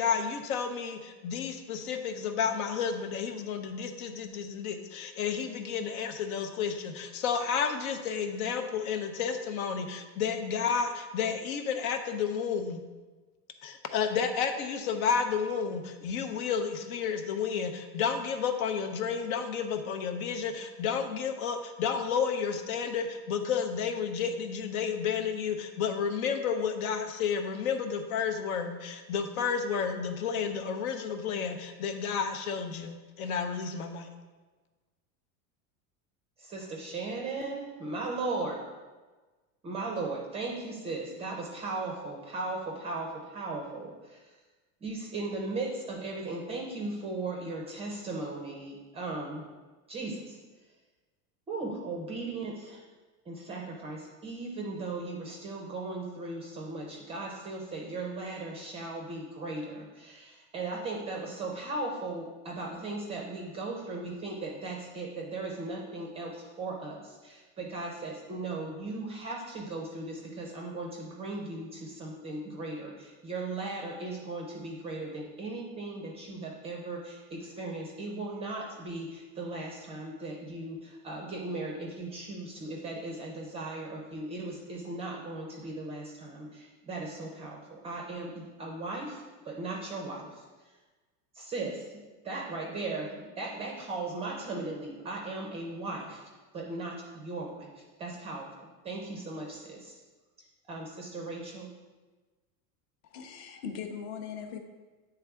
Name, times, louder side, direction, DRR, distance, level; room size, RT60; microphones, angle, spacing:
voice 1, 0.0-12.8 13.6-34.1, left 6 dB, 80° left, 6 dB, 0.8 m, -31 dB
voice 2, 36.4-38.6 39.6-44.4 44.8-49.5 49.9-50.4 51.5-52.8 53.3-90.8 91.3-96.2 96.5-100.0 100.7-101.7, right 2 dB, 15° right, 0 dB, 0.4 m, -37 dB
voice 3, 103.0-104.6, left 7 dB, 45° left, 6 dB, 0.7 m, -39 dB
8.6 x 3.4 x 3.4 m, 1.3 s
supercardioid pair, 165°, 42 cm